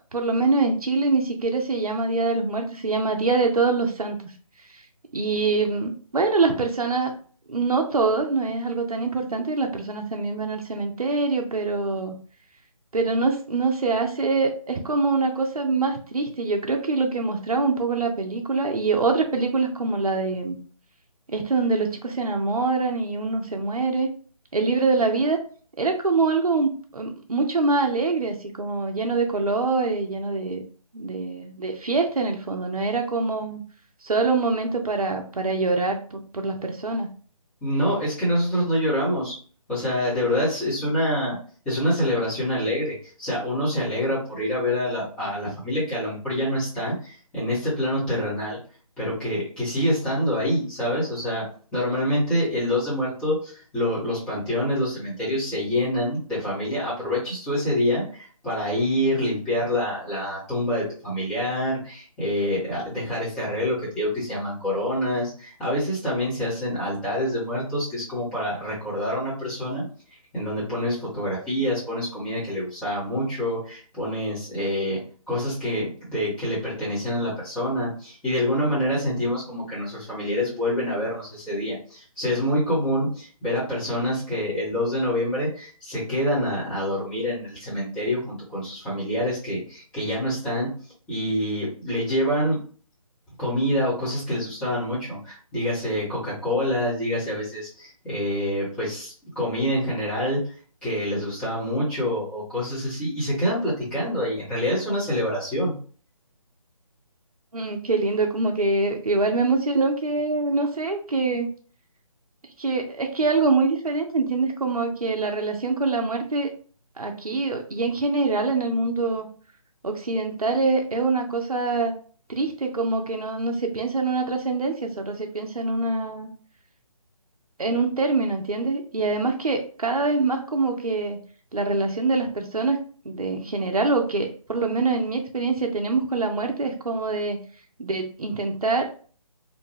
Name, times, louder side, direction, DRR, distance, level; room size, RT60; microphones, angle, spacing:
voice 1, 0.1-4.3 4.7-4.8 5.1-7.1 7.5-12.1 12.9-20.6 21.3-24.1 24.5-25.4 25.8-30.6 30.9-33.6 34.0-37.1 107.5-111.5 112.6-116.5 117.0-119.3 119.8-121.9 122.3-126.3 127.6-131.2 131.5-132.8 133.1-137.4 137.8-139.0, right 3 dB, 80° right, 4 dB, 0.5 m, -24 dB
voice 2, 37.6-39.3 39.7-41.4 41.6-48.6 49.0-51.4 51.7-69.9 70.3-75.0 75.3-90.7 91.1-92.6 93.4-100.5 100.8-105.7, equal, 5° left, -11 dB, 0.9 m, -26 dB
2.5 x 2.2 x 3.1 m, 0.42 s
figure-of-eight pair, 150°, 19 cm